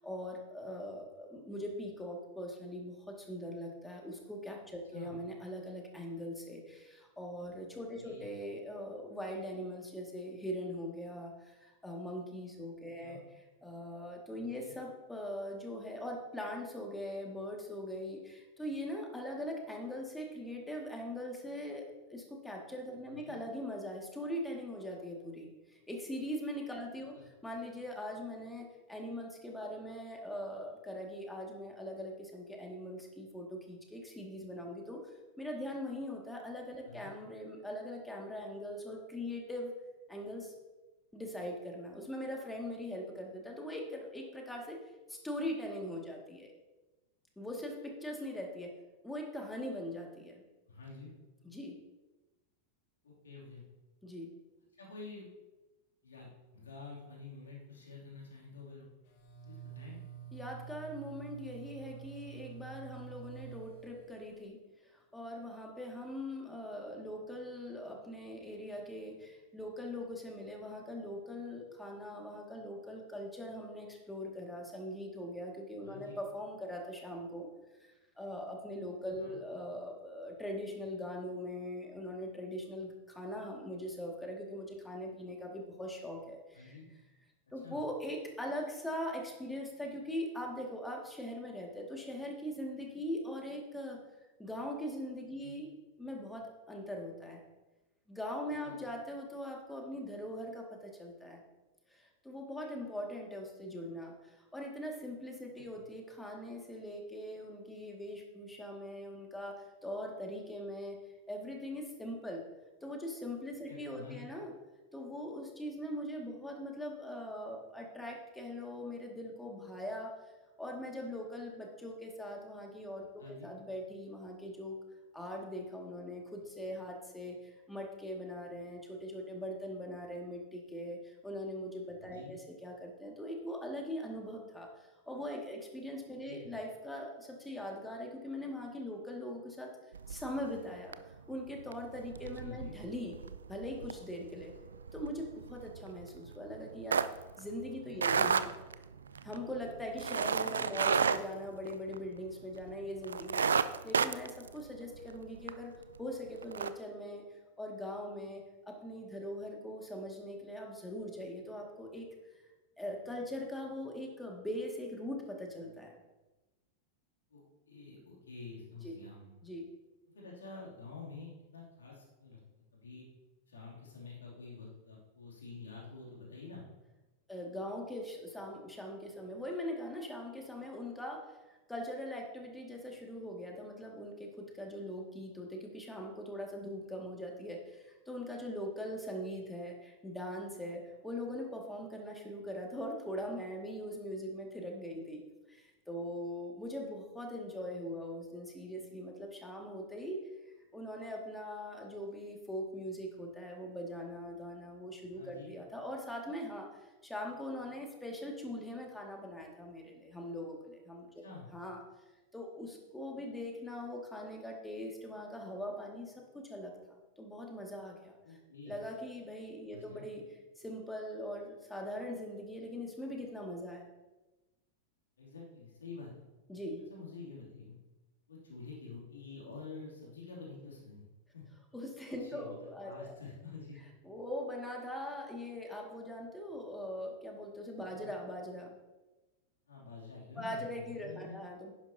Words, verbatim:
और अ, मुझे peacock personally बहुत सुंदर लगता है, उसको कैप्चर किया अच्छा। मैंने अलग-अलग एंगल से और ओके। छोटे-छोटे अ, वाइल्ड एनिमल्स जैसे हिरन हो गया अ, मंकीज़ हो गए हाँ। अ, तो ये सब अ, जो है और प्लांट्स हो गए, बर्ड्स हो गई, तो ये ना अलग-अलग एंगल से क्रिएटिव एंगल से इसको कैप्चर करने में एक अलग ही मज़ा है, स्टोरी टेलिंग हो जाती है पूरी। एक सीरीज़ मैं निकालती हूँ, ओके। मान लीजिए आज मैंने एनिमल्स के बारे में अ, करा कि आज मैं अलग-अलग किस्म के एनिमल्स की फ़ोटो खींच के एक सीरीज़ बनाऊँगी, तो मेरा ध्यान वहीं होता है, अलग-अलग हाँ। कैमरे अलग-अलग कैमरा एंगल्स और क्रिएटिव एंगल्स डिसाइड करना। उसमें मेरा फ्रेंड मेरी हेल्प कर देता है, तो वो एक एक प्रकार से स्टोरी टेलिंग हो जाती है। वो सिर्फ़ पिक्चर्स नहीं रहती है, वो एक कहानी बन जाती है। हाँ जी। जी, ओके, ओके। जी। अच्छा कोई यादगार फ़नी मोमेंट कुछ शेयर करना चाहें तो मतलब प्लीज़ बताएँ? यादगार मोमेंट यही है कि एक बार हम लोगों ने रोड ट्रिप करी थी और वहाँ पे हम अ, लोकल अपने एरिया के लोकल लोगों से मिले, वहाँ का लोकल खाना, वहाँ का लोकल कल्चर हमने एक्सप्लोर करा, संगीत हो गया क्योंकि हाँ उन्होंने जी। परफ़ॉर्म करा था शाम को अ, अपने लोकल हाँ। अ, ट्रेडिशनल गानों में उन्होंने ट्रेडिशनल खाना हम मुझे सर्व करा क्योंकि मुझे खाने-पीने का भी बहुत शौक है। हाँ जी। तो वो अच्छा। एक अलग-सा एक्सपीरियंस था क्योंकि आप देखो, आप शहर में रहते हैं, तो शहर की ज़िंदगी और एक गाँव की ज़िंदगी में बहुत अंतर होता है। गाँव में आप ओके। जाते हो तो आपको अपनी धरोहर का पता चलता है, तो वो बहुत इम्पोर्टेंट है उससे जुड़ना और इतना सिम्प्लिसिटी होती है खाने से लेके उनकी वेशभूषा में, उनका तौर-तरीके में, एवरीथिंग इज़ सिंपल। तो वो जो सिम्प्लिसिटी एग्ज़ैक्टली हाँ होती है जी। ना, तो वो उस चीज़ ने मुझे बहुत मतलब अ, अट्रैक्ट कह लो, मेरे दिल को भाया और मैं जब लोकल बच्चों के साथ, वहाँ की औरतों हाँ के जी। साथ बैठी, वहाँ के जो आर्ट देखा उन्होंने खुद से, हाथ से मटके बना रहे हैं, छोटे-छोटे बर्तन बना रहे हैं मिट्टी के, उन्होंने मुझे हाँ बताया जी। कैसे क्या करते हैं, तो एक वो अलग ही अनुभव था और वो एक एक्सपीरियंस मेरे ओके। लाइफ़ का सबसे यादगार है क्योंकि मैंने वहाँ के लोकल लोगों के साथ समय बिताया। उनके तौर-तरीके में हाँ मैं जी। ढली, भले ही कुछ देर के लिए, तो मुझे बहुत अच्छा महसूस हुआ, लगा कि यार ज़िंदगी तो यही है। हमको लगता है कि शहरों में मॉल्स में जाना, बड़ी-बड़ी बिल्डिंग्स में जाना ये ज़िंदगी है। लेकिन मैं सबको सजेस्ट करूँगी कि अगर हो सके तो नेचर में और गाँव में अपनी धरोहर को समझने के लिए आप ज़रूर जाइए, तो आपको एक अ, कल्चर का वो एक बेस, एक रूट पता चलता है। ओके, ओके समझ जी, गया। जी। तो फिर अच्छा गाँव में इतना ख़ास क्यों लगता है? कभी शाम के समय का कोई वक़्त आपको सीन याद हो तो बताइए ना? अ, गाँव के श शाम शाम के समय वही मैंने कहा ना शाम के समय उनका कल्चरल एक्टिविटी जैसा शुरू हो गया था मतलब उनके खुद का जो लोकगीत होते हैं क्योंकि शाम को थोड़ा-सा धूप कम हो जाती है, तो उनका जो लोकल संगीत है, डांस है, वो लोगों ने परफ़ॉर्म करना शुरू करा था और थोड़ा मैं भी उस म्यूज़िक में थिरक गई थी। तो मुझे बहुत एन्जॉय हुआ उस दिन सीरियसली मतलब शाम होते ही उन्होंने अपना जो भी फ़ोक म्यूज़िक होता है वो बजाना, गाना वो शुरू हाँ कर जी। दिया था और साथ में हाँ, शाम को उन्होंने स्पेशल चूल्हे में खाना बनाया था मेरे लिए, हम लोगों के लिए, हम जब अच्छा। हाँ, तो उसको भी देखना, वो खाने का टेस्ट, वहाँ का हवा-पानी सब कुछ अलग था, तो बहुत मज़ा आ गया। ओके, लगा कि भई ये समझ तो गया। बड़ी सिंपल और साधारण ज़िंदगी है, लेकिन इसमें भी कितना मज़ा है। एग्ज़ैक्टली सही बात है। जी। अच्छा मुझे ये बताइए, वो चूल्हे की रोटी और सब्ज़ी क्या बनी थी उस दिन? उस दिन कुछ तो अच्छा, ख़ास हाँ जी। वो बना था ये आप वो जानते हो अ, क्या बोलते हैं उसे बाजरा बाजरा। हाँ, बाजरा गेहूँ, बाजरे की र समझ हाँ, गया। हाँ, तो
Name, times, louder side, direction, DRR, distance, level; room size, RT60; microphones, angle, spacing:
voice 1, 0.0-27.1 27.4-35.0 35.4-39.7 40.1-40.5 41.1-44.8 45.1-46.5 47.4-48.7 49.0-50.4 51.4-51.8 54.0-54.3 60.3-64.6 64.9-77.5 77.8-86.8 87.5-94.0 94.4-95.7 96.0-97.4 98.1-101.4 101.9-111.0 111.3-112.4 112.8-114.5 114.9-120.1 120.6-124.8 125.1-139.7 140.1-143.2 143.5-144.5 144.9-147.0 147.4-148.5 149.2-153.5 153.8-155.7 156.0-162.1 162.4-162.5 162.8-166.0 168.8-168.9 169.4-169.7 177.3-195.2 195.5-200.2 200.7-211.2 211.5-211.8 212.3-218.1 218.7-220.2 220.6-223.9 226.5-226.8 231.7-233.1 234.0-238.7 240.4-241.7, left 1 dB, 5° left, 0 dB, 2.2 m, -41 dB
voice 2, 8.0-8.4 13.0-13.2 14.6-14.8 23.1-23.4 27.1-27.2 36.8-37.1 50.7-51.1 53.0-53.6 54.8-55.3 56.0-58.9 59.4-60.0 75.8-76.2 79.1-79.4 86.5-86.9 87.6-87.8 95.4-95.5 98.6-98.7 105.5-105.8 113.7-114.3 123.2-123.5 132.0-132.4 136.2-136.5 142.2-142.8 148.0-148.3 150.4-150.7 167.3-169.4 170.1-172.4 172.7-173.0 173.5-176.6 205.1-205.6 211.2-211.5 218.2-218.7 219.7-220.0 225.2-226.1 226.9-227.8 228.3-231.0 231.3-231.5 232.2-232.6 232.8-233.8 237.9-238.1 239.7-241.5, left 4 dB, 70° left, -3 dB, 3.0 m, -48 dB
sound 1, 59.1-64.4, right 10 dB, 50° left, 2.1 m, -48 dB
sound 2, 139.9-140.6 140.9-141.2 141.6-152.3 152.6-152.7 153.0-155.6 156.0-156.1 156.4-156.7, right 6 dB, 70° right, 0.4 m, -33 dB
11.0 x 10.0 x 2.9 m, 1.1 s
figure-of-eight pair, 90°, 0 cm